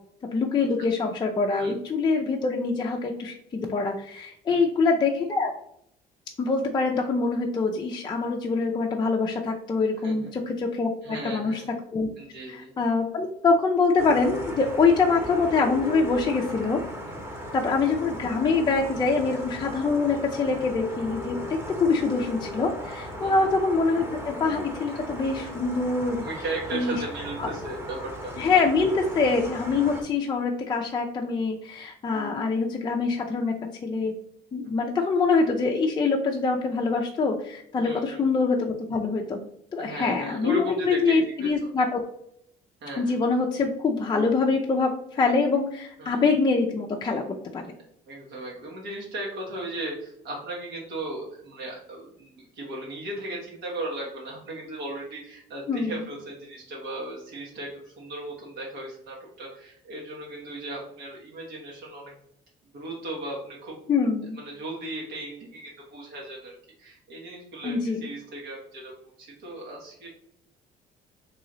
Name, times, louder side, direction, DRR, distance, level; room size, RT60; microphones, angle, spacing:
voice 1, 0.3-5.5 6.4-11.6 11.9-12.1 12.5-16.8 17.5-26.2 26.7-27.0 27.4-27.5 28.4-33.6 33.8-34.1 34.5-39.4 39.7-42.0 43.0-47.2 47.5-47.7 55.7-56.0 63.9-64.4 67.6-68.0, left 4 dB, 25° left, 1 dB, 0.4 m, -24 dB
voice 2, 11.0-11.7 12.2-12.7 23.2-23.5 26.2-28.3 37.8-38.2 39.8-41.7 42.8-43.2 46.0-46.2 48.1-62.1 62.7-63.7 64.3-68.9 69.2-70.1, right 2 dB, 75° right, -3 dB, 1.2 m, -36 dB
sound 1, 14.0-30.0, equal, 15° right, 1.0 m, -37 dB
3.0 x 3.0 x 3.8 m, 0.71 s
cardioid pair, 110°, 17 cm